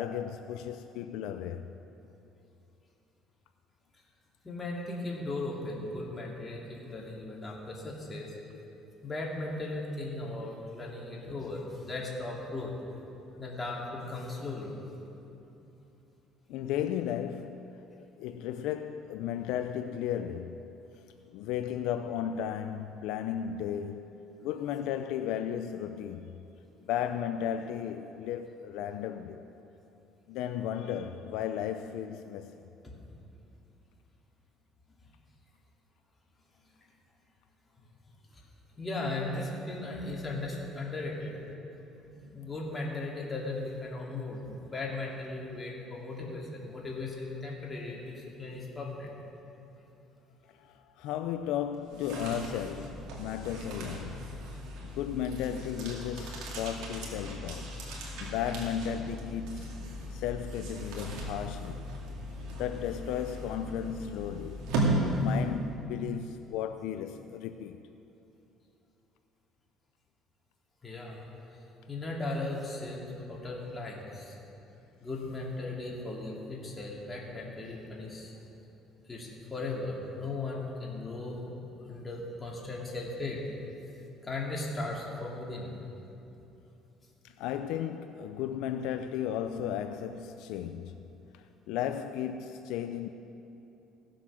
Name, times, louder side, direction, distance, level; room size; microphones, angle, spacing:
voice 1, 0.0-1.7 16.5-20.7 21.3-24.1 24.4-26.3 26.9-29.4 30.3-32.5 50.5-61.9 62.5-67.8 87.2-93.1, left 9 dB, 85° left, 0.4 m, -35 dB
voice 2, 4.4-8.3 9.0-12.7 13.4-14.7 32.8-32.9 38.3-38.4 38.8-41.3 42.1-49.1 70.8-71.2 71.9-74.4 75.0-78.3 79.1-81.4 81.9-83.4 84.2-85.7, left 2 dB, 20° left, 2.5 m, -37 dB
sound 1, 51.7-65.8, right 1 dB, 85° right, 2.3 m, -36 dB
15.5 x 7.7 x 6.3 m
cardioid pair, 115°, 0 cm